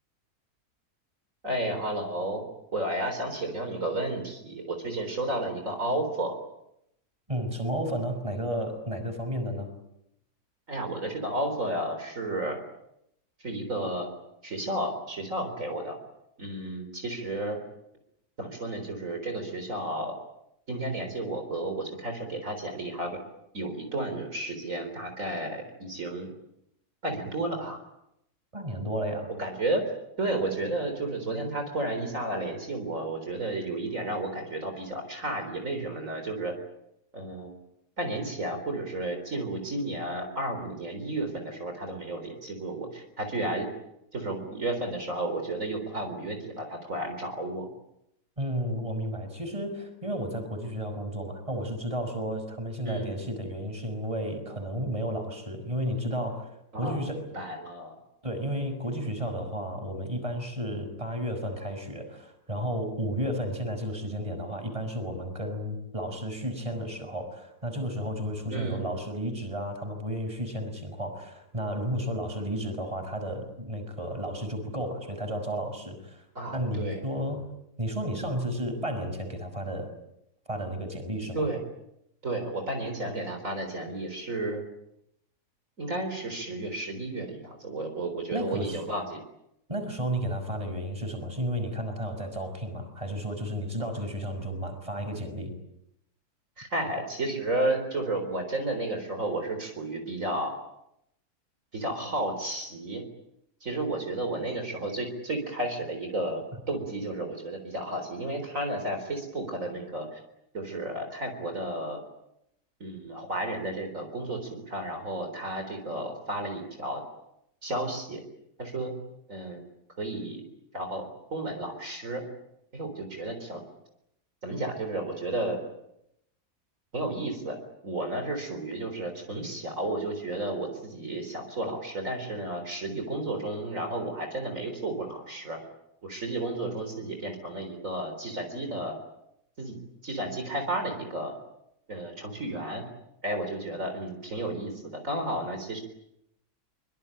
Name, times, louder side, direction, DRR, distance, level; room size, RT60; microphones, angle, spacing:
voice 1, 1.4-2.4 2.7-6.4 10.7-12.6 13.4-14.1 14.4-16.0 16.4-17.6 18.4-20.1 20.7-23.2 23.5-26.3 27.0-27.8 29.4-29.8 30.2-36.6 37.1-37.5 38.0-43.7 44.1-47.7 52.8-53.2 56.7-58.0 68.5-68.8 76.4-77.0 81.3-81.6 82.2-84.6 85.8-89.2 96.6-100.6 101.7-103.0 103.6-110.2 110.5-112.0 112.8-117.0 117.6-118.2 118.6-118.9 119.3-119.6 120.0-120.4 120.7-122.2 122.7-123.6 124.4-125.6 126.9-127.6 127.8-135.6 136.0-139.0 139.6-139.8 140.0-141.3 141.9-142.9 143.2-145.8, right 1 dB, 55° right, 4 dB, 4.3 m, -32 dB
voice 2, 7.3-9.7 28.5-29.3 48.4-56.5 56.8-57.3 58.2-76.2 76.5-77.5 77.8-79.9 80.5-81.5 88.3-88.8 89.7-95.5, equal, 20° right, 6 dB, 5.9 m, -32 dB
24.5 x 24.5 x 8.9 m, 0.80 s
omnidirectional pair, 1.7 m